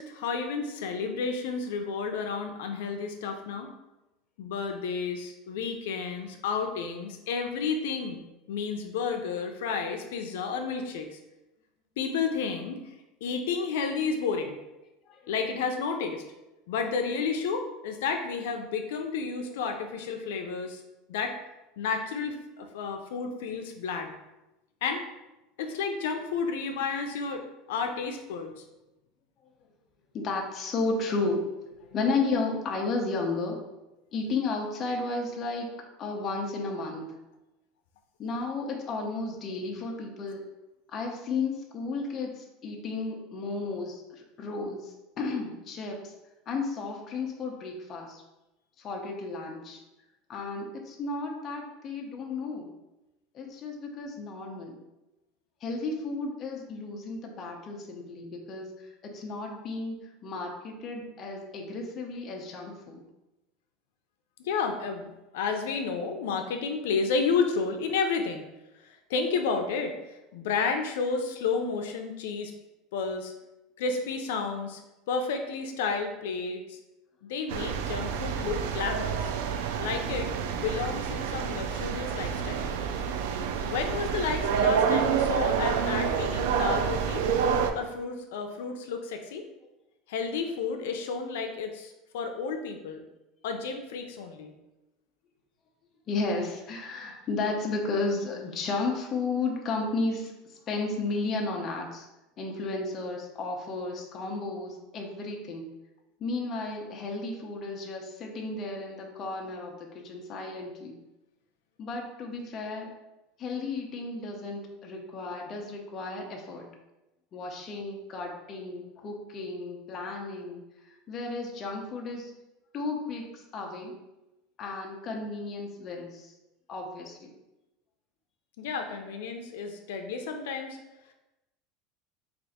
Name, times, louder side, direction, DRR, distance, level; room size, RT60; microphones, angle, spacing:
voice 1, 0.0-3.7 4.4-8.2 8.5-11.2 12.0-12.8 13.2-14.6 15.3-16.2 16.7-20.8 21.1-21.4 21.8-24.1 24.8-25.0 25.6-28.5 64.4-68.4 68.8-72.5 72.9-73.3 73.8-74.8 75.1-76.8 77.2-79.3 79.8-82.7 83.6-87.2 87.8-89.4 90.1-93.0 93.4-94.5 128.6-130.8, left 5 dB, 85° left, 5 dB, 0.4 m, -31 dB
voice 2, 30.1-31.5 31.9-33.6 34.1-35.7 36.0-37.1 38.2-40.4 40.9-46.1 46.5-48.2 48.8-49.8 50.3-52.7 53.3-54.8 55.6-58.7 59.0-60.0 60.2-63.0 96.1-100.3 100.7-102.1 102.4-105.7 106.2-111.0 111.8-112.9 113.4-116.7 117.3-120.6 121.1-122.3 122.7-124.0 124.6-126.3 126.7-127.3, left 3 dB, 30° left, 1 dB, 0.6 m, -33 dB
sound 1, 77.5-87.7, right 7 dB, 75° right, 0.3 m, -28 dB
3.3 x 2.4 x 4.1 m, 0.98 s
supercardioid pair, 160°, 0 cm